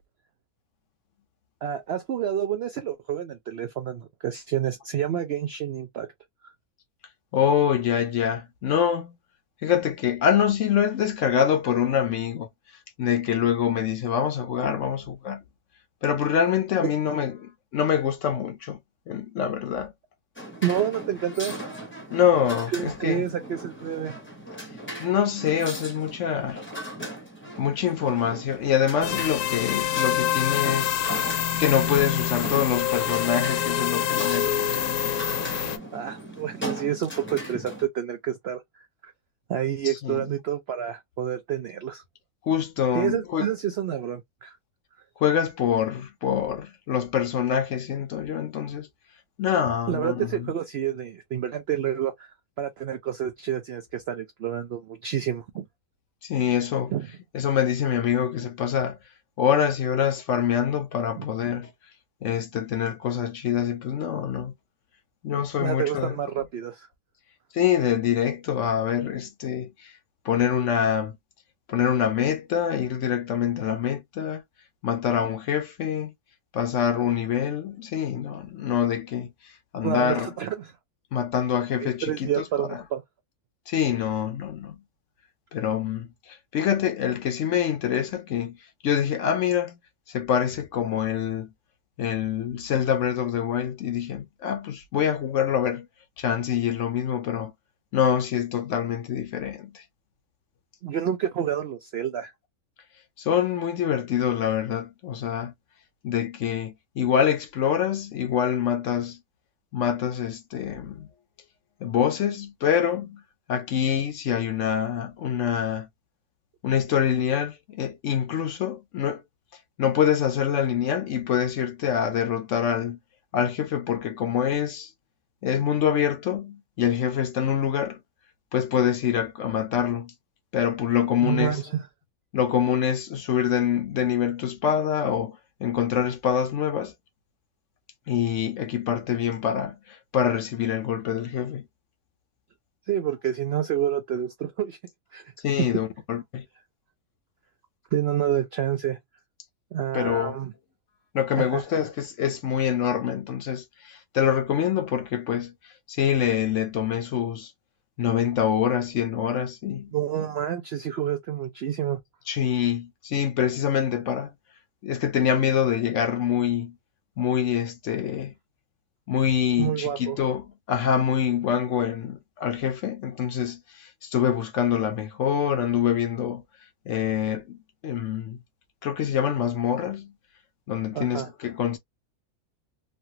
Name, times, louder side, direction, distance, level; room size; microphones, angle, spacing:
voice 1, 1.6-6.1 6.4-6.5 20.6-21.5 22.7-24.2 35.9-39.1 39.5-42.0 42.9-44.6 49.9-55.6 56.9-57.1 61.2-61.3 65.6-66.9 79.8-80.7 81.8-83.0 100.8-102.3 131.2-131.8 142.9-144.8 145.1-145.3 145.6-145.7 147.9-149.0 149.7-150.5 151.4-151.6 159.9-162.0 169.6-170.2 180.9-181.3, right 10 dB, 75° right, 0.5 m, -28 dB
voice 2, 7.3-9.1 9.6-12.5 13.0-15.4 16.0-18.8 19.1-19.9 22.1-23.2 25.0-26.6 27.6-31.0 31.6-34.8 40.0-40.2 42.5-43.5 45.2-48.9 49.4-50.5 56.2-56.9 57.3-59.0 59.4-61.7 62.2-64.5 65.2-66.1 67.5-69.9 70.2-71.1 71.7-74.4 74.8-76.1 76.5-79.3 79.7-80.3 81.1-82.4 82.7-82.8 83.7-84.8 85.5-88.6 88.8-89.7 90.1-91.5 92.0-95.9 96.2-97.5 97.9-99.8 103.2-105.5 106.0-109.2 109.7-111.1 111.8-113.2 113.5-115.9 116.6-119.2 119.8-123.0 123.3-124.9 125.4-128.0 128.5-130.1 130.5-131.6 132.3-136.9 138.1-141.6 145.4-146.4 149.9-150.4 151.1-157.5 158.0-159.9 162.3-164.3 164.8-166.8 167.2-168.3 169.1-176.4 176.9-178.4 178.8-180.1 180.7-181.8, left 9 dB, 65° left, 0.8 m, -25 dB
sound 1, 20.4-37.9, right 1 dB, 10° left, 0.6 m, -38 dB
sound 2, 29.0-35.8, left 11 dB, 90° left, 1.1 m, -26 dB
3.2 x 2.3 x 2.7 m
omnidirectional pair, 1.6 m